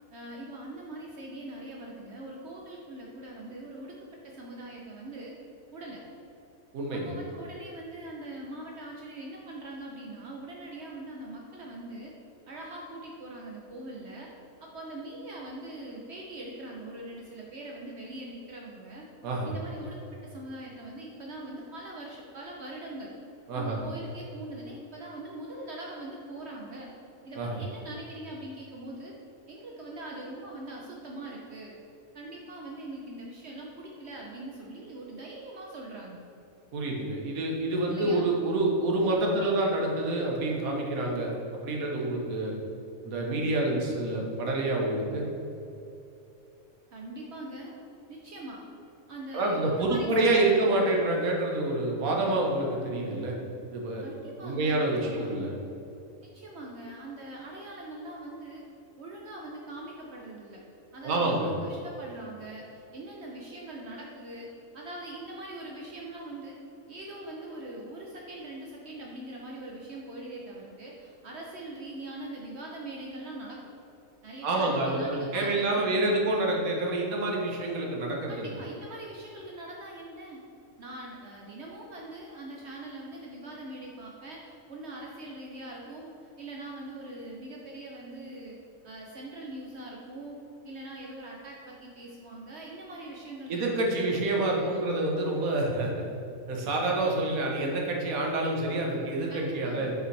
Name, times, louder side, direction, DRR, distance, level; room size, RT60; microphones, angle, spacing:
voice 1, 0.1-5.3 5.7-6.0 6.9-12.1 12.5-14.3 14.6-19.1 19.5-20.0 20.2-23.1 23.5-26.9 27.2-29.1 29.5-31.7 32.1-36.2 37.8-38.3 46.9-47.7 48.1-48.6 49.1-50.5 54.0-55.3 56.3-58.6 59.0-60.6 60.9-64.5 64.7-66.6 66.9-73.6 74.2-76.2 78.3-80.4 80.8-86.1 86.4-88.6 88.8-90.4 90.6-94.8 99.3-99.9, right 1 dB, 60° right, -2 dB, 0.9 m, -42 dB
voice 2, 6.7-7.1 19.2-19.5 23.5-23.8 27.4-27.6 36.7-42.5 43.0-45.2 49.3-53.4 53.7-54.1 54.4-55.5 61.0-61.5 74.4-78.5 93.5-96.0 96.5-99.9, right 2 dB, 80° right, -1 dB, 1.4 m, -27 dB
6.7 x 5.3 x 3.2 m, 2.8 s
omnidirectional pair, 1.5 m